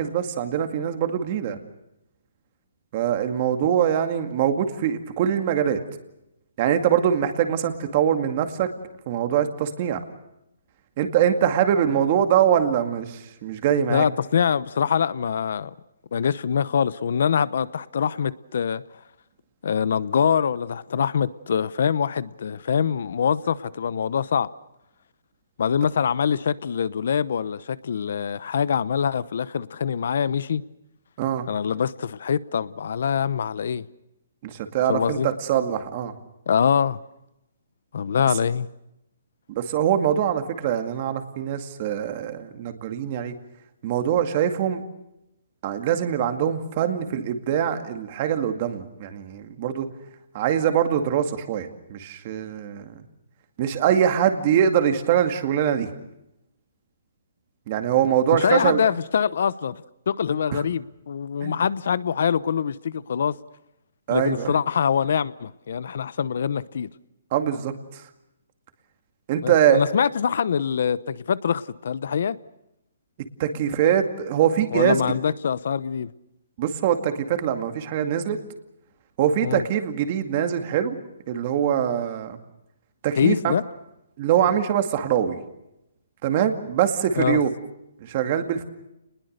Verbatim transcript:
بس عندنا في ناس برضو جديدة، فالموضوع يعني موجود في في كل المجالات. يعني انت برضو محتاج مثلا تطور من نفسك في موضوع التصنيع. انت انت حابب الموضوع ده ولا مش مش جاي لا معاك؟ التصنيع بصراحة لا، ما ما جاش في دماغي خالص، وان انا هبقى تحت رحمة آه، آه، نجار، ولا تحت رحمة آه، فاهم واحد آه، فاهم موظف، هتبقى الموضوع صعب. بعدين مثلا عمل لي شكل دولاب ولا شكل آه، حاجة عملها في الاخر اتخانق معايا مشي، اه، انا لبست في الحيط. طب على يا عم على ايه؟ مش فاهم هتعرف انت قصدي؟ تصلح. اه، اه. طب لا على بس ايه؟ بس هو الموضوع على فكرة، يعني أنا أعرف في ناس آه، نجارين، يعني الموضوع شايفهم يعني لازم يبقى عندهم فن في الإبداع الحاجة اللي قدامهم، يعني برضو عايزة برضو دراسة شوية، مش آه، مش أي حد يقدر يشتغل الشغلانة دي. يعني هو موضوع مش اي حد الخشب. هيشتغل اصلا، الشغل بقى غريب ومحدش عاجبه حاله، كله بيشتكي وخلاص. لكن أيوه، أيوه. الصراحة هو نعمة، يعني احنا احسن من غيرنا كتير. أه، بالظبط. أنت بس انا سمعت صح ان التكييفات رخصت، هل ده حقيقة؟ التكييفات، هو في ولا جهاز ما جديد. عندكش اسعار جديدة؟ بص، هو التكييفات لا، ما فيش حاجة نزلت. هو في امم تكييف جديد نازل حلو، اللي هو تكييف كيس عم- ده. اللي هو عامل شبه الصحراوي، تمام، بس اه. فريون، شغال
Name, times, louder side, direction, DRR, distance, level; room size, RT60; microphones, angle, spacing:
voice 1, 0.0-1.6 2.9-5.8 6.6-8.7 9.1-10.0 11.0-14.1 31.2-31.5 34.4-36.1 39.5-43.3 43.8-44.8 45.6-49.9 50.3-52.9 53.6-55.9 57.7-58.8 60.5-60.6 61.4-61.6 64.1-64.5 67.3-68.0 69.3-69.8 73.4-75.0 76.6-78.4 79.2-81.0 81.3-82.4 83.0-83.5 84.2-85.4 86.2-87.5 88.0-88.6, right 9 dB, 30° right, 7 dB, 2.2 m, -23 dB
voice 2, 13.9-15.7 16.1-18.8 19.6-24.5 25.6-30.6 31.5-33.8 34.9-35.3 36.5-37.0 37.9-38.7 58.3-63.4 64.1-66.9 69.4-72.4 74.7-76.1 79.4-79.6 83.2-83.6 87.2-87.4, left 7 dB, 55° left, 19 dB, 0.9 m, -24 dB
29.5 x 21.0 x 6.7 m, 0.86 s
hypercardioid pair, 170°, 0 cm